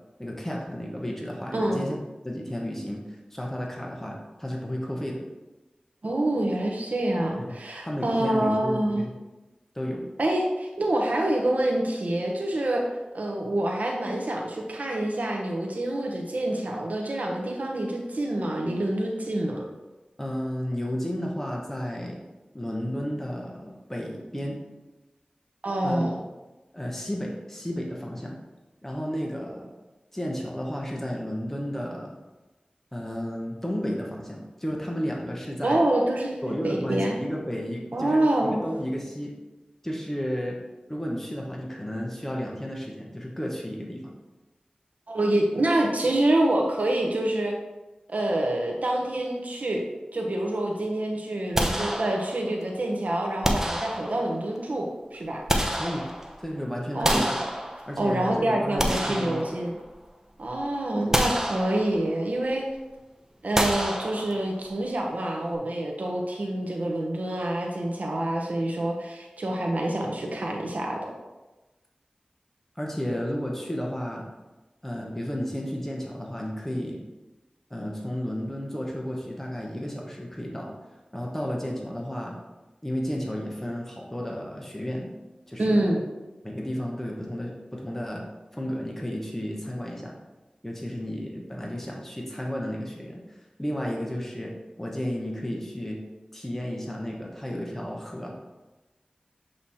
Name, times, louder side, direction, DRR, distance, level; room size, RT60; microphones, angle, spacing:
voice 1, 0.2-2.0 2.2-5.2 7.4-7.5 7.8-9.1 9.7-10.0 20.2-22.2 22.5-24.6 25.8-26.1 26.7-28.4 28.8-29.7 30.1-32.2 32.9-35.8 36.4-39.3 39.8-40.6 40.9-44.1 55.8-56.0 56.4-57.4 57.9-59.6 72.8-74.3 74.8-77.0 77.7-80.8 81.1-82.3 82.8-85.1 85.5-85.9 86.4-88.2 88.5-90.2 90.6-96.0 96.3-98.3, equal, 10° left, -2 dB, 1.1 m, -32 dB
voice 2, 1.5-1.8 6.0-9.0 10.2-12.8 13.1-19.6 25.6-26.2 35.6-37.1 37.9-38.6 45.1-47.5 48.1-49.8 50.1-55.4 56.9-57.3 58.0-59.8 60.4-62.7 63.4-71.1 85.6-86.0, right 1 dB, 75° right, 0 dB, 0.9 m, -26 dB
sound 1, 51.5-52.6 53.4-54.5 55.1-56.5 57.0-58.1 58.6-60.1 60.4-60.6 61.1-62.2 63.5-64.7, equal, 15° right, 0.8 m, -28 dB
7.7 x 3.1 x 4.2 m, 1.1 s
wide cardioid pair, 55°, 3 cm